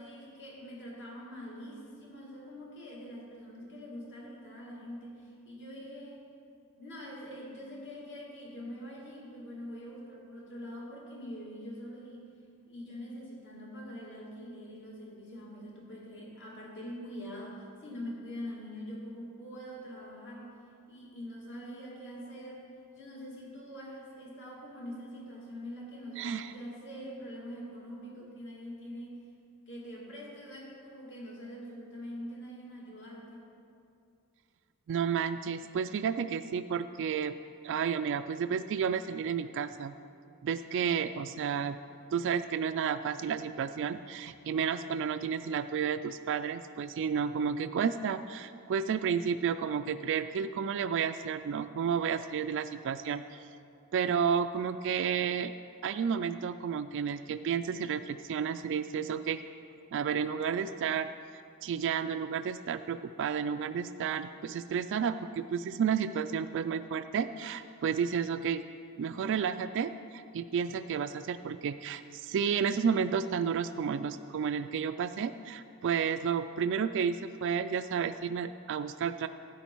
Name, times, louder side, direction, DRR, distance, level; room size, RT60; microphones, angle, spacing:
voice 1, 0.0-6.3 6.7-12.2 12.7-20.5 20.9-22.7 22.9-29.2 29.7-33.4, equal, 55° left, -3 dB, 2.3 m, -44 dB
voice 2, 26.2-26.5 34.9-37.3 37.6-39.9 40.4-41.8 42.1-53.5 53.9-55.5 55.8-59.4 59.9-61.1 61.6-68.6 69.0-79.3, right 7 dB, 55° right, 9 dB, 0.3 m, -31 dB
12.5 x 9.3 x 4.5 m, 2.5 s
head